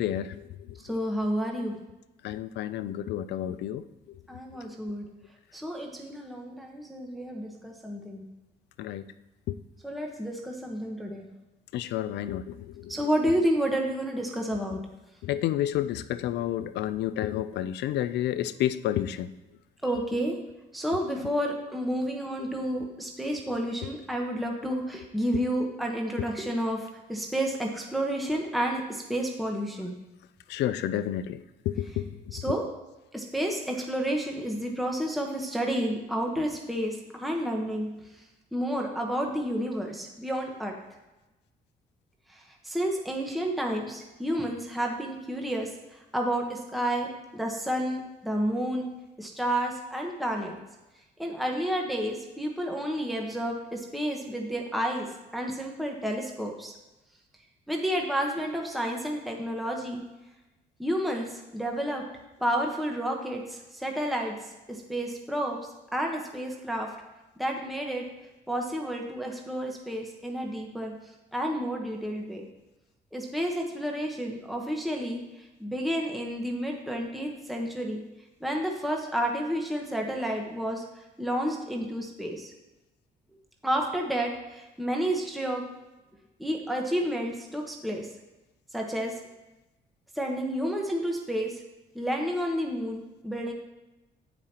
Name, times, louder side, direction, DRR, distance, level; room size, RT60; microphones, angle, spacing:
voice 1, 0.0-0.8 2.2-4.2 8.8-9.1 9.5-9.6 11.7-13.0 14.7-14.8 15.2-19.3 30.5-32.4, left 12 dB, 75° left, 14 dB, 0.4 m, -30 dB
voice 2, 0.8-1.8 4.3-5.0 5.5-8.2 9.8-11.3 12.9-14.8 19.8-20.4 20.7-29.9 32.3-32.7 33.1-38.2 38.5-40.7 42.3-48.9 49.2-50.6 51.2-55.1 55.3-56.7 57.7-60.0 60.8-62.1 62.4-65.6 65.9-66.9 67.4-68.0 68.5-70.9 71.3-72.4 73.1-78.0 78.4-82.5 83.6-85.6 86.4-88.1 88.7-89.2 90.1-91.6 91.9-93.5, equal, ahead, 0 dB, 1.0 m, -30 dB
9.2 x 5.0 x 2.9 m, 1.0 s
supercardioid pair, 75°, 18 cm